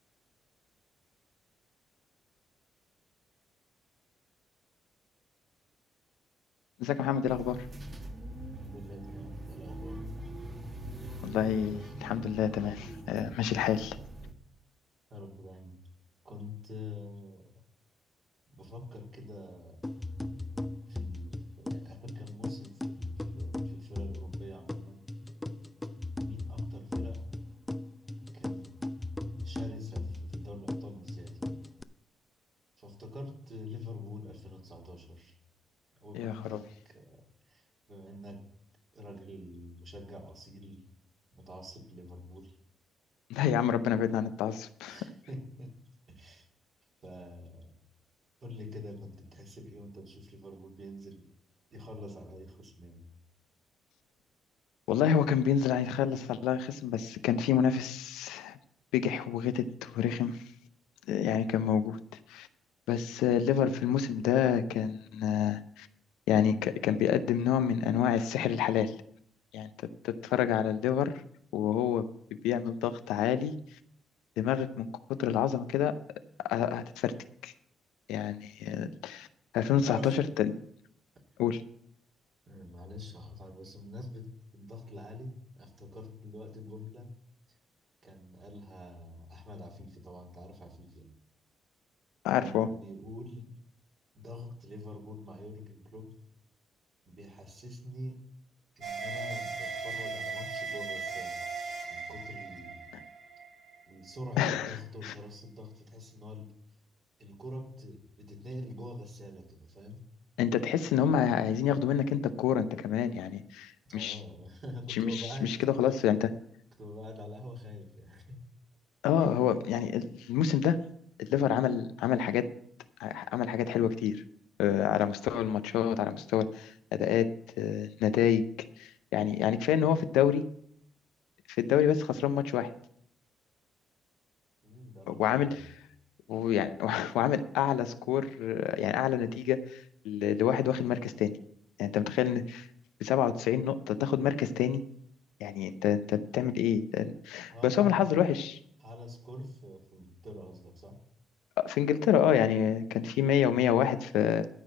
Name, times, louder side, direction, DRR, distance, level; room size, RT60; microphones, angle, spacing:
voice 1, 6.8-7.7 11.2-14.0 36.1-36.6 43.3-45.0 54.9-58.6 58.9-60.4 61.1-62.0 62.3-62.5 62.9-65.9 66.3-68.9 69.5-69.7 70.0-71.1 71.5-72.0 72.4-73.5 74.4-74.9 75.2-75.9 76.4-77.1 77.4-77.5 78.1-79.3 79.5-80.5 81.4-81.6 92.2-92.7 104.4-104.7 105.0-105.1 110.4-114.2 114.9-116.3 119.0-120.8 121.2-122.5 123.0-124.2 124.6-127.3 127.6-128.4 128.8-130.4 131.6-132.7 135.1-135.5 136.3-141.3 141.8-142.7 143.0-144.8 145.4-148.5 151.6-154.5, left 9 dB, 80° left, 12 dB, 0.6 m, -28 dB
sound 1, 7.3-14.3, right 1 dB, 35° right, 1.6 m, -42 dB
voice 2, 8.6-10.0 15.1-15.8 16.2-17.5 18.5-19.8 20.9-25.0 26.2-27.3 28.3-28.7 29.4-31.6 32.8-35.4 36.0-38.5 38.9-40.8 41.3-42.6 44.9-45.8 46.1-46.5 47.0-47.7 48.4-51.3 51.7-53.1 79.8-80.2 82.5-87.1 88.0-91.1 92.3-93.6 94.1-96.2 97.1-98.2 98.8-101.4 101.9-103.0 103.9-106.5 107.2-110.0 113.9-116.0 116.8-118.4 134.6-135.7 147.5-148.2 148.8-151.0, left 1 dB, 55° right, -1 dB, 3.0 m, -45 dB
sound 2, 19.8-31.8, left 2 dB, 15° left, 0.7 m, -38 dB
sound 3, 98.8-104.1, right 4 dB, 70° right, 2.9 m, -38 dB
13.0 x 5.0 x 7.5 m, 0.67 s
hypercardioid pair, 50°, 0 cm